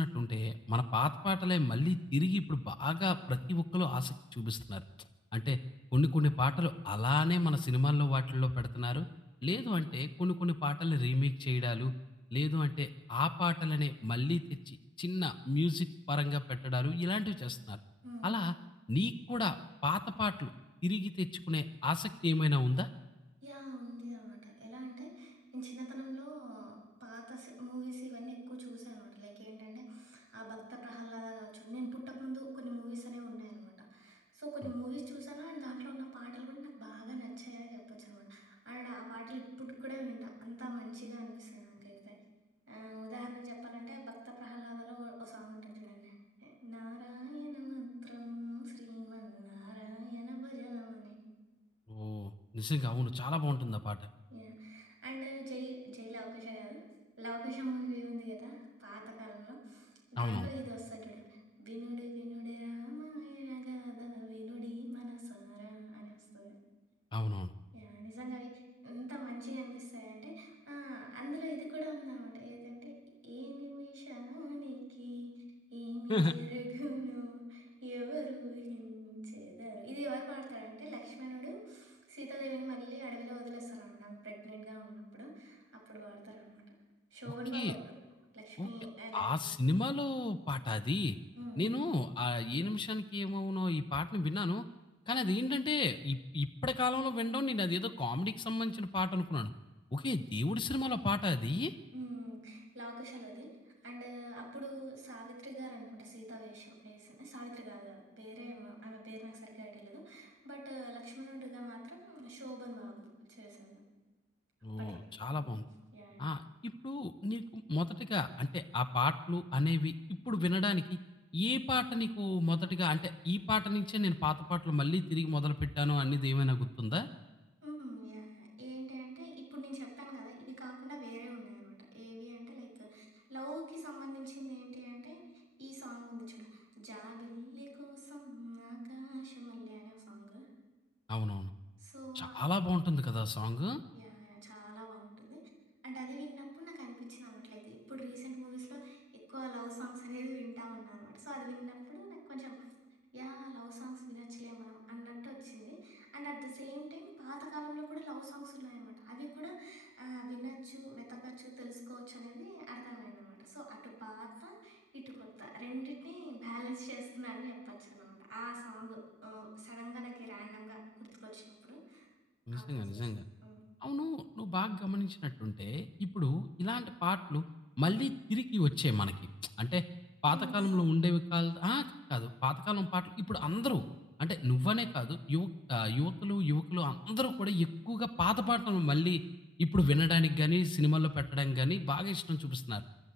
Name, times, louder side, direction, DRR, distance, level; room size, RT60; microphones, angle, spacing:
voice 1, 0.0-4.8 5.3-5.6 5.9-9.1 9.4-11.9 12.3-17.8 18.2-18.5 18.9-19.6 19.8-20.5 20.8-22.9 51.9-54.0 60.2-60.5 67.1-67.5 76.1-76.3 87.5-87.7 88.6-88.7 89.1-91.2 91.6-94.6 95.1-99.5 99.9-101.7 114.6-115.7 116.2-119.9 120.3-120.8 121.3-127.1 141.1-141.5 142.1-143.8 172.5-173.2 173.8-177.4 177.8-179.1 179.6-179.8 180.2-183.8 184.2-189.2 189.6-192.8, left 2 dB, 25° left, 7 dB, 0.6 m, -32 dB
voice 2, 18.0-18.4 23.4-42.1 42.7-46.1 46.4-51.1 54.3-56.8 57.2-66.5 67.7-72.9 73.2-75.4 75.7-86.6 87.1-87.9 88.3-89.2 91.4-91.8 101.9-113.8 114.8-115.0 115.3-115.6 115.9-116.3 127.6-135.2 135.6-140.5 141.8-142.4 143.9-145.4 145.8-152.7 153.1-172.1 172.5-173.0 173.4-173.7 180.3-180.8, right 1 dB, 75° right, 0 dB, 6.7 m, -45 dB
21.5 x 13.5 x 9.4 m, 1.2 s
head